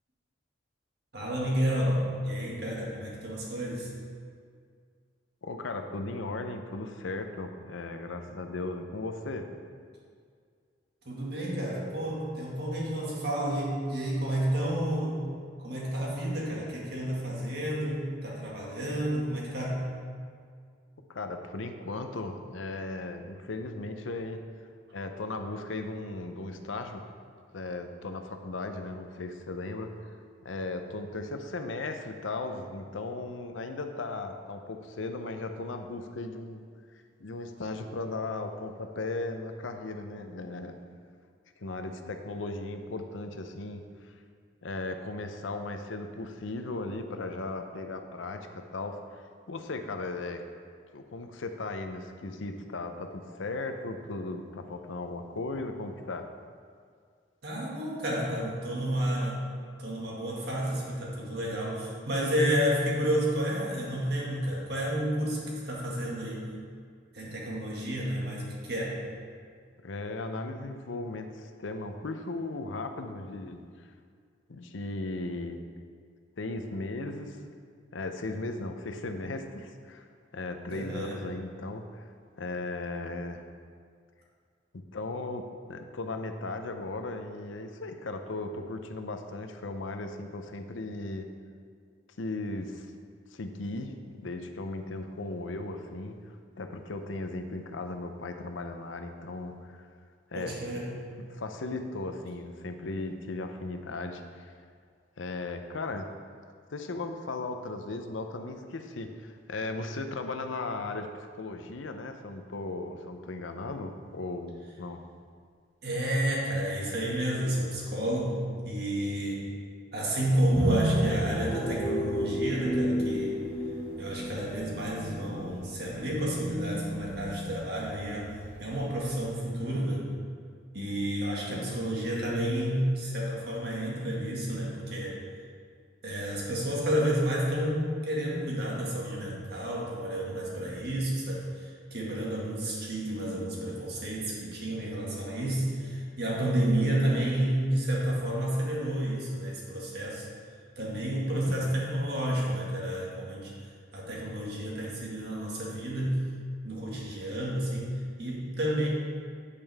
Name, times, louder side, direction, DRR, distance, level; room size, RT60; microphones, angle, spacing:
voice 1, 1.1-3.9 11.0-15.2 15.6-19.8 57.4-59.4 59.8-66.5 67.1-69.0 80.7-81.2 100.3-100.9 115.8-118.4 118.6-119.5 119.9-123.4 124.0-130.1 130.7-135.2 136.0-150.3 150.8-153.5 153.9-156.3 156.6-158.9, right 1 dB, 55° right, -4 dB, 1.9 m, -30 dB
voice 2, 5.4-9.5 21.1-24.4 24.9-27.1 27.5-30.1 30.4-36.6 37.2-40.8 41.6-44.1 44.6-50.4 50.9-56.3 69.8-73.6 74.5-75.6 76.4-77.4 77.9-80.1 80.3-82.0 82.4-83.4 84.7-91.3 92.2-92.9 93.3-99.8 100.3-100.6 101.2-104.5 105.2-106.1 106.7-115.0 131.5-131.8 151.5-151.8, left 2 dB, 90° left, 6 dB, 0.7 m, -37 dB
sound 1, 120.6-129.3, equal, 40° left, 2.3 m, -33 dB
8.9 x 8.4 x 3.5 m, 2.1 s
head